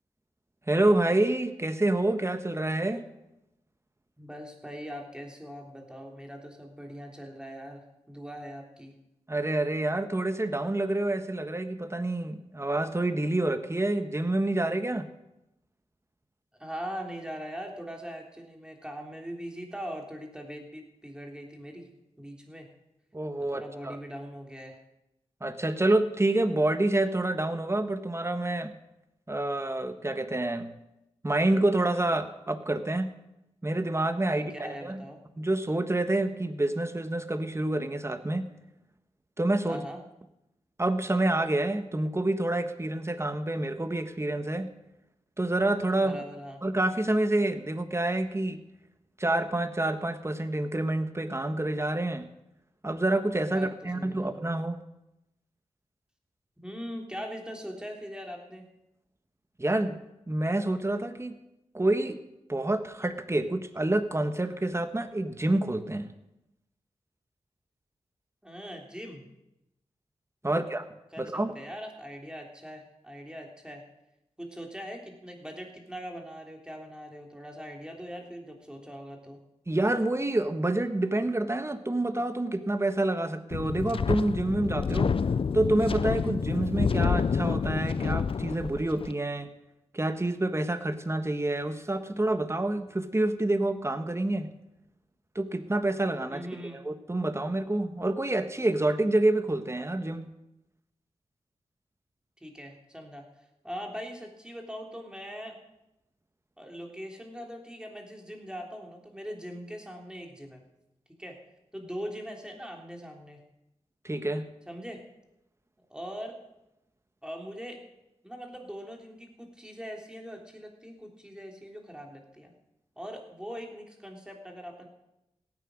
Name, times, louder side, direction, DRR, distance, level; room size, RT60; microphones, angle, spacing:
voice 1, 0.7-3.0 9.3-15.1 23.1-24.0 25.4-28.7 29.3-30.7 31.2-33.1 33.6-35.0 35.4-38.5 39.4-39.8 40.8-44.7 45.4-46.2 46.6-48.6 49.2-52.2 52.8-54.8 59.6-60.0 60.3-61.3 61.7-62.2 62.5-66.1 70.4-70.8 71.2-71.5 79.7-85.1 85.5-89.5 89.9-94.5 95.3-96.4 96.7-100.3 114.0-114.4, right 2 dB, 20° right, 9 dB, 1.4 m, -28 dB
voice 2, 4.2-8.9 16.6-21.9 22.2-22.7 23.5-24.8 34.3-35.2 39.7-40.0 46.0-46.6 53.5-54.3 56.6-58.7 68.4-69.3 71.1-73.8 74.4-79.4 96.3-96.8 102.4-103.2 103.6-105.6 106.6-110.6 111.1-111.4 111.7-113.4 114.7-115.0 115.9-116.4 117.2-117.8 118.2-122.5 123.0-124.9, equal, 5° right, 1 dB, 3.4 m, -41 dB
Wind, 83.5-89.1, left 6 dB, 50° left, 0.4 m, -28 dB
16.0 x 9.3 x 6.4 m, 0.92 s
cardioid pair, 45°, 12 cm